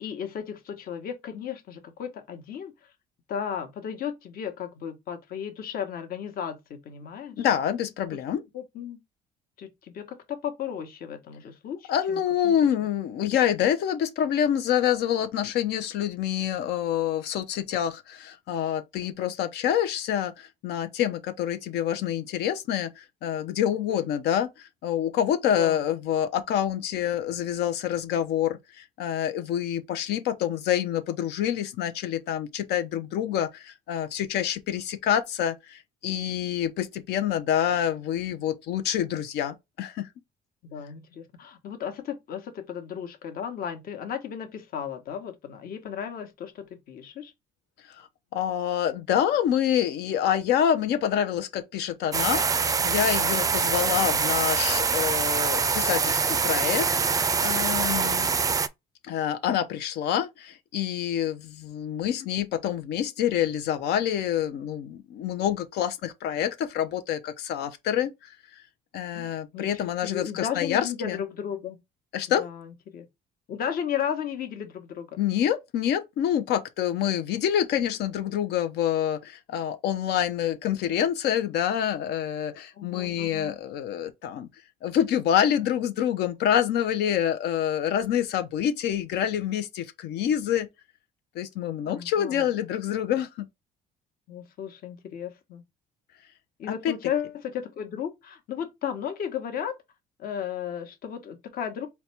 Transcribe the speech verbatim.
И из этих ста человек, конечно же, какой-то один, да, подойдет тебе как бы по твоей душевной организации, понимаешь? Да, без проблем. Мгм. Т тебе как-то попроще в этом уже случае, А, чем какому-то человеку. ну, я и до этого без проблем завязывала отношения с людьми, э, в соцсетях. А, ты просто общаешься на темы, которые тебе важны и интересны, э, где угодно, да. Э, у Да. кого-то в аккаунте завязался разговор, э, вы пошли потом, взаимно подружились, начали там читать друг друга, э, всё чаще пересекаться, и постепенно, да, вы вот лучшие друзья. Да, интересно. Ну вот, а с этой с этой подружкой, да, онлайн, ты она тебе написала, да, вот пона ей понравилось то, что ты пишешь? А, да, мы и а я мне понравилось, как пишет она. Я её позвала в наш, э, писательский проект. Ам, э, она пришла, и в мы с ней потом вместе реализовали, ну, много классных проектов, работая как соавторы. Э, при этом Ничего она себе. живет в И даже не видя Красноярске. друг друга. Э, что? Да, интересно. И даже ни разу не видели друг друга? Нет, нет. Ну, как-то мы видели, конечно, друг друга в, а, онлайн-конференциях, да. Э, Мгм, мы, мгм. э, там выпивали друг с другом, праздновали, э, разные события, играли вместе в квизы. То есть мы много чего Ага. делали друг с другом. Ну, слушай, интересно. И вот Опять-таки получается, у тя такой друг. Ну вот да, многие говорят, э, что вот такая дру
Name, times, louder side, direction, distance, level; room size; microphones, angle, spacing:
voice 1, 0.0-2.7 3.3-7.4 8.5-9.0 9.6-12.2 12.4-12.6 19.0-19.3 23.9-24.1 25.6-25.8 40.6-47.3 53.8-54.2 69.1-71.8 72.4-73.1 73.5-75.1 82.8-83.5 91.8-92.4 94.3-95.6 96.6-99.7 100.2-101.9, left 8 dB, 60° left, 1.1 m, -35 dB
voice 2, 7.4-8.4 11.9-40.1 47.9-48.1 48.3-58.3 59.0-68.6 68.9-71.2 72.1-72.5 75.2-84.5 84.8-90.7 91.3-93.5 96.7-96.9, left 10 dB, 75° left, 0.6 m, -27 dB
sound 1, 52.1-58.7, right 5 dB, 20° right, 0.4 m, -24 dB
4.0 x 2.2 x 4.3 m
cardioid pair, 110°, 17 cm